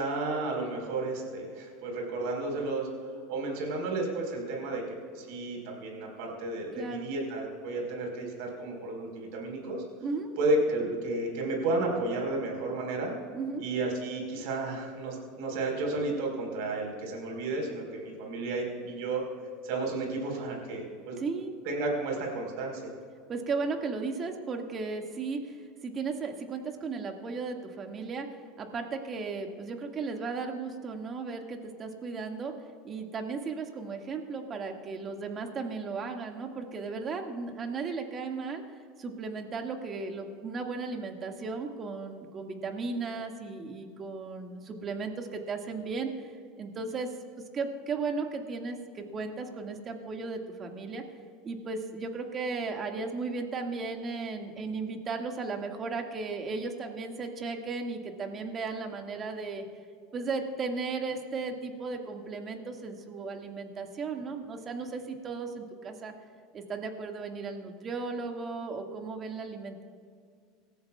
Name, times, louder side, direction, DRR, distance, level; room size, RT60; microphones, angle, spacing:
voice 1, 0.0-2.9 3.3-4.8 5.1-9.8 10.4-13.1 13.6-19.2 19.6-21.2 21.6-22.8, right 2 dB, 65° right, 0 dB, 4.6 m, -32 dB
voice 2, 6.7-7.1 10.0-10.3 13.3-13.6 21.2-21.6 23.3-28.3 28.6-32.5 32.8-38.6 39.0-47.1 47.5-51.0 51.4-59.6 60.1-66.1 66.5-69.8, right 4 dB, 35° right, 3 dB, 2.0 m, -35 dB
26.0 x 15.0 x 2.4 m, 2.2 s
hypercardioid pair, 80°, 0 cm